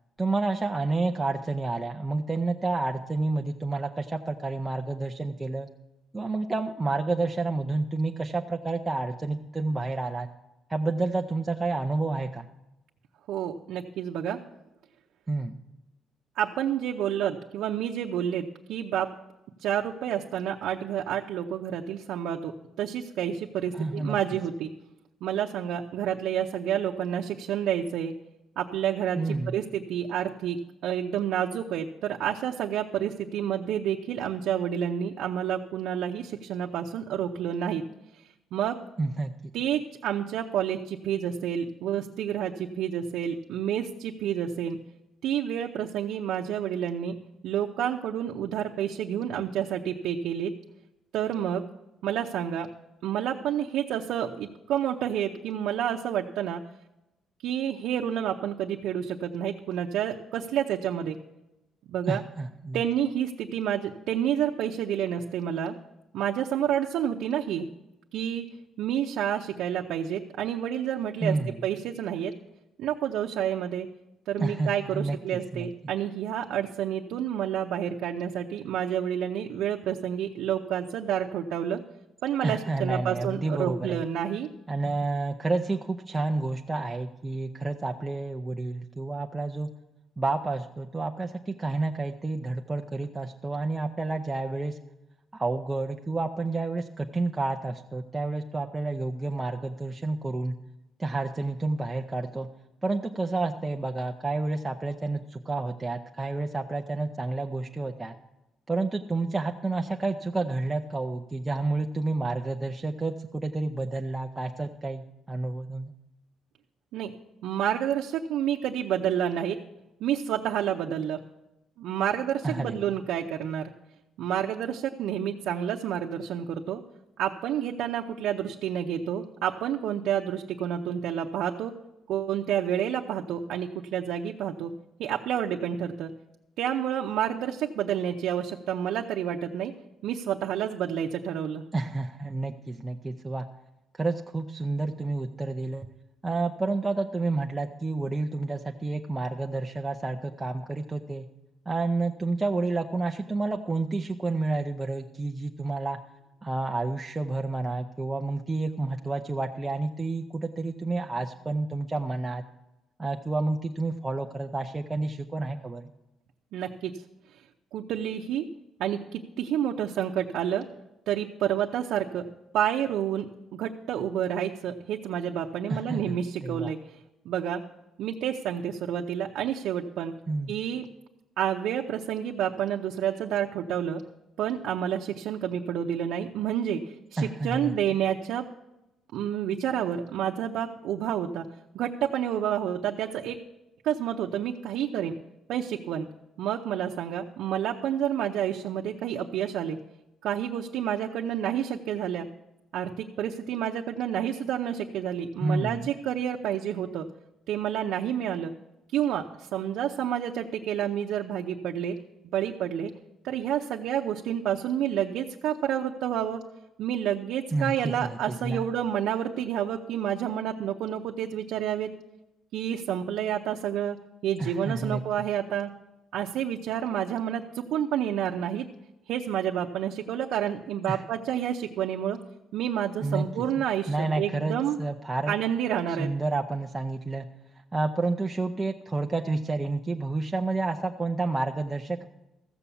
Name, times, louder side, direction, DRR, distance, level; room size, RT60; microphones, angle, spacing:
voice 1, 0.2-5.7 6.1-10.3 10.7-12.5 15.3-15.6 23.7-24.2 29.2-29.6 39.0-39.3 62.1-62.8 71.2-71.6 74.4-75.2 75.5-75.7 82.4-84.0 84.7-89.7 90.2-94.8 95.3-100.6 101.0-102.5 102.8-108.1 108.7-115.9 122.4-122.9 141.7-143.5 144.0-145.9 146.2-151.3 151.7-156.0 156.4-162.4 163.0-165.9 175.7-176.2 176.4-176.7 180.3-180.5 187.2-187.8 205.4-205.9 217.5-218.7 224.4-225.0 230.9-231.0 233.0-233.3 233.9-235.3 236.0-237.3 237.7-242.0, right 3 dB, 15° right, 2 dB, 0.5 m, -30 dB
voice 2, 13.3-14.4 16.4-19.1 19.6-22.5 22.8-24.7 25.2-28.1 28.6-37.8 38.5-38.8 39.5-44.8 45.2-47.2 47.4-50.5 51.1-51.6 52.0-52.7 53.0-56.6 57.4-61.2 61.9-62.2 62.7-65.7 66.1-67.7 68.1-68.5 68.8-71.4 71.6-72.3 72.8-73.9 74.3-81.8 82.2-84.5 116.9-117.1 117.4-119.6 120.0-121.2 121.8-123.7 124.2-126.8 127.2-131.7 132.1-134.7 135.0-136.1 136.6-139.7 140.0-141.6 166.5-166.9 167.7-168.5 168.8-170.6 171.1-172.2 172.5-173.3 173.5-177.0 177.2-177.6 178.0-180.1 180.5-180.8 181.4-184.0 184.4-188.4 189.1-191.4 191.7-193.4 193.8-195.2 195.5-196.1 196.4-199.8 200.2-202.3 202.7-207.1 207.5-208.5 208.9-211.9 212.3-212.9 213.2-216.4 216.8-221.9 222.5-224.0 224.2-225.7 226.1-228.6 229.1-232.2 232.5-234.8 235.3-236.1, right 9 dB, 85° right, 1 dB, 0.7 m, -29 dB
14.5 x 7.1 x 7.0 m, 0.93 s
cardioid pair, 175°, 0 cm